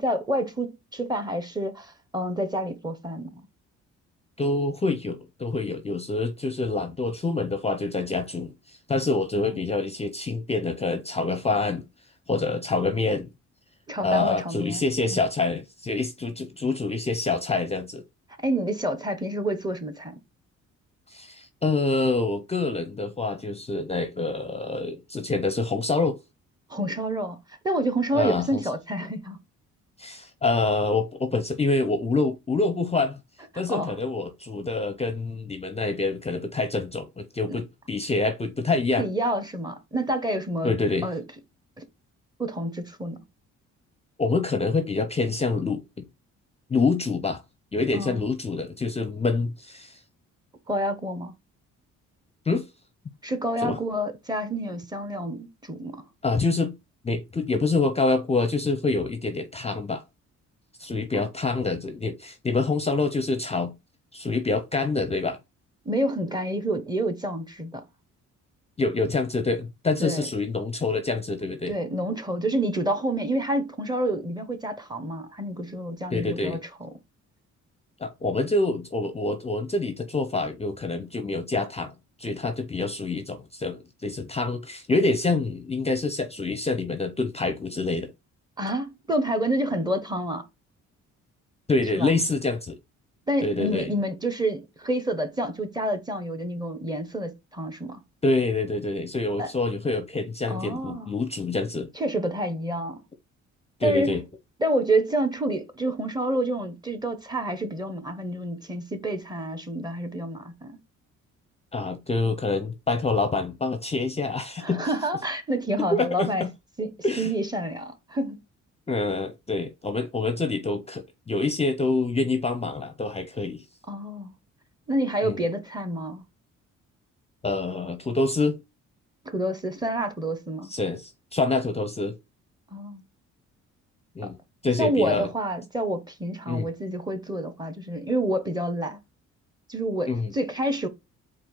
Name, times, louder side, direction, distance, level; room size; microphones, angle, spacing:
voice 1, 0.0-3.5 9.4-9.7 13.9-14.8 15.1-15.2 18.4-20.2 26.7-27.4 27.6-29.4 33.5-34.0 37.5-37.6 39.0-40.7 41.0-41.2 41.8-41.9 42.4-43.2 47.9-48.2 50.7-51.3 53.2-56.0 61.1-61.2 65.8-67.8 70.0-70.2 71.7-76.9 88.6-90.4 91.9-92.1 93.3-98.0 99.4-99.5 100.5-101.1 102.0-103.0 103.8-104.2 104.6-110.8 114.6-116.5 116.8-116.9 117.2-118.4 123.9-124.3 124.9-126.2 129.2-130.7 132.7-133.0 134.2-134.3 134.8-139.0 139.7-140.9, right 1 dB, 15° right, 0.8 m, -28 dB
voice 2, 4.4-11.9 12.3-13.3 14.0-18.0 21.1-26.2 28.1-28.6 30.0-33.2 33.5-39.0 40.6-41.1 44.2-46.1 46.7-47.4 47.7-50.0 52.5-52.7 53.6-53.8 56.2-56.8 57.0-60.0 60.8-63.7 64.1-65.4 68.8-71.8 76.1-76.6 78.0-81.9 82.2-88.1 91.7-92.8 93.4-93.9 98.2-101.9 103.8-104.2 111.7-114.9 115.9-116.5 117.0-117.3 118.9-123.6 125.2-125.4 127.4-128.6 130.7-132.2 134.2-134.4 134.6-135.3 136.5-136.7 140.1-140.3, left 3 dB, 20° left, 0.5 m, -26 dB
4.3 x 2.5 x 3.8 m
cardioid pair, 90°, 30 cm